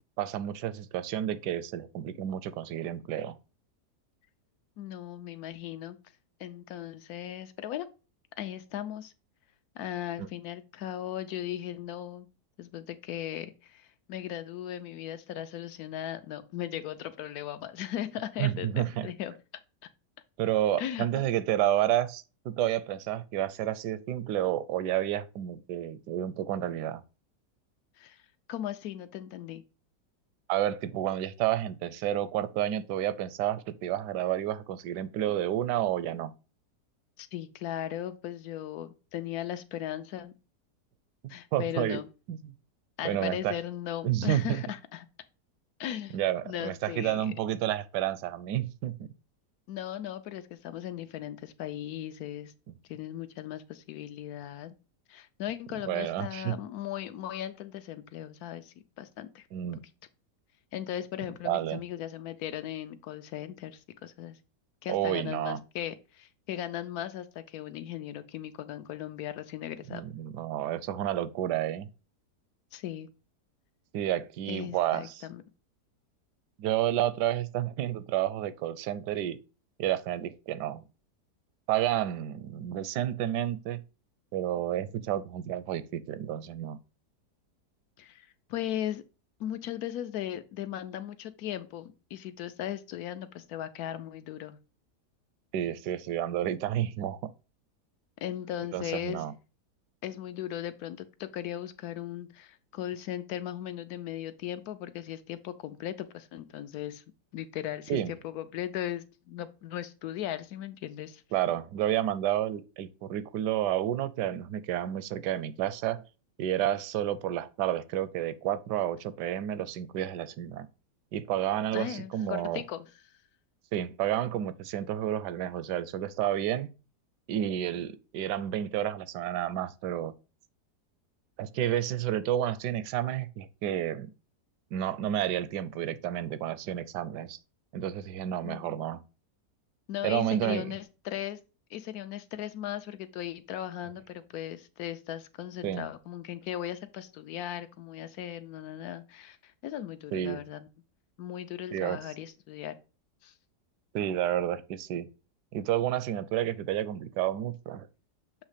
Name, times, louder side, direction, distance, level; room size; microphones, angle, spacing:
voice 1, 0.2-3.3 10.2-10.3 18.4-19.1 20.4-27.0 30.5-36.3 41.5-42.0 42.3-42.5 43.0-43.5 44.0-44.6 46.1-49.1 55.9-56.5 59.5-59.8 61.4-61.8 64.9-65.6 69.9-71.9 73.9-75.2 76.6-79.4 79.8-80.8 81.7-83.8 84.3-86.8 95.5-97.2 98.7-99.3 107.9-108.1 111.3-116.0 116.4-120.7 121.1-122.6 123.7-126.7 127.3-130.1 131.4-134.1 134.7-137.4 137.7-139.0 140.0-140.7 145.6-145.9 150.1-150.4 151.7-152.0 153.9-155.1 155.5-157.9, right 12 dB, 80° right, 1.2 m, -30 dB
voice 2, 4.8-6.0 6.4-7.9 8.4-9.1 9.7-12.3 12.6-19.3 20.8-21.1 28.0-28.2 28.5-29.6 37.2-40.3 41.3-42.1 43.0-45.1 45.8-47.3 49.7-52.5 52.9-54.8 55.1-59.5 60.7-64.4 64.8-70.0 72.7-73.1 74.5-75.4 88.0-89.0 89.4-94.6 98.2-99.3 100.0-107.0 107.3-111.2 121.7-122.9 138.4-138.8 139.9-141.4 141.7-150.7 151.2-152.7 153.2-153.3, left 11 dB, 70° left, 1.0 m, -37 dB
7.3 x 3.1 x 4.9 m
omnidirectional pair, 1.8 m